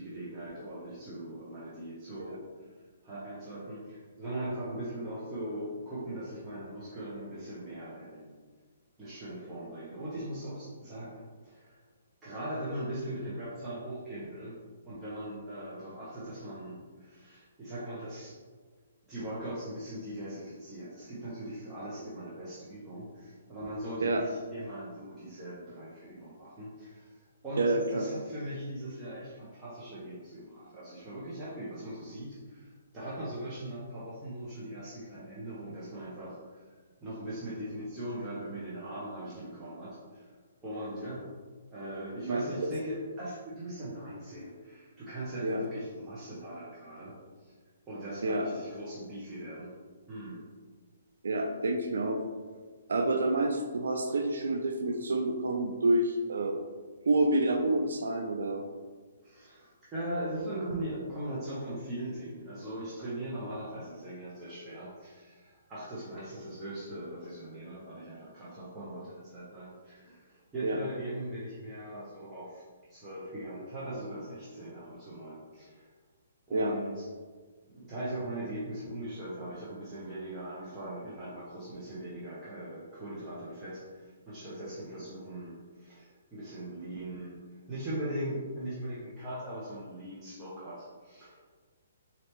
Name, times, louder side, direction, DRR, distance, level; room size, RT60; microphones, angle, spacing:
voice 1, 0.0-2.4 2.7-2.8 3.0-8.3 9.0-11.8 12.2-14.5 14.8-18.4 19.1-40.3 40.6-41.3 41.7-47.1 47.4-47.5 47.9-49.7 50.1-50.4 59.2-72.6 72.9-75.9 76.5-77.1 77.7-87.3 87.7-91.4, right 1 dB, 10° right, -11 dB, 0.8 m, -40 dB
voice 2, 27.6-28.1 42.3-42.4 45.4-45.6 48.2-48.5 51.2-52.2 52.9-56.5 57.0-58.6 70.6-70.8 76.5-76.7, right 2 dB, 85° right, 4 dB, 0.4 m, -28 dB
4.1 x 3.2 x 3.0 m, 1.5 s
hypercardioid pair, 165°, 0 cm